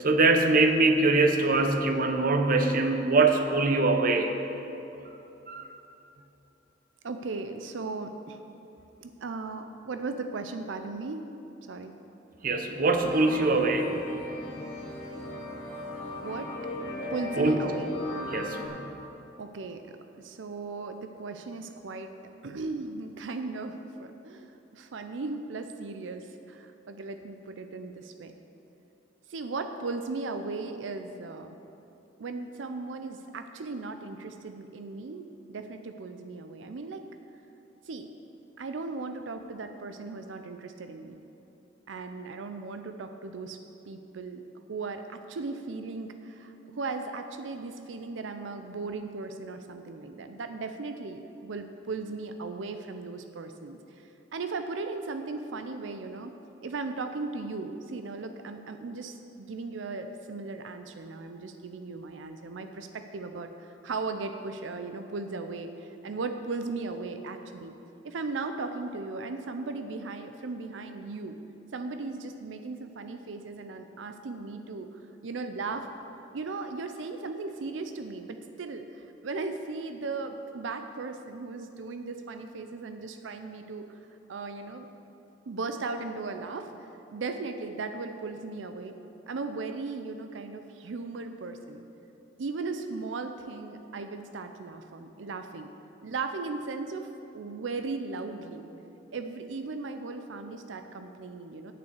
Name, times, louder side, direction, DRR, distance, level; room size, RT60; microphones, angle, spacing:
voice 1, 0.0-4.4 5.5-5.6 12.4-13.9 17.4-17.6 18.3-18.8, right 3 dB, 50° right, 6 dB, 0.8 m, -23 dB
voice 2, 7.0-8.4 9.0-11.2 11.6-11.9 16.2-16.5 17.1-17.9 19.4-22.1 22.4-28.3 29.3-31.6 32.2-37.1 37.9-38.1 38.6-41.2 41.9-43.6 43.9-44.4 44.7-56.3 56.6-67.7 68.0-71.4 71.7-75.9 76.3-83.9 84.3-84.9 85.5-89.0 89.3-91.8 92.4-95.7 96.0-98.6 99.1-101.7, right 3 dB, 90° right, 7 dB, 0.5 m, -37 dB
sound 1, 13.0-18.7, left 1 dB, 80° left, 2.0 m, -37 dB
8.6 x 6.8 x 8.0 m, 3.0 s
head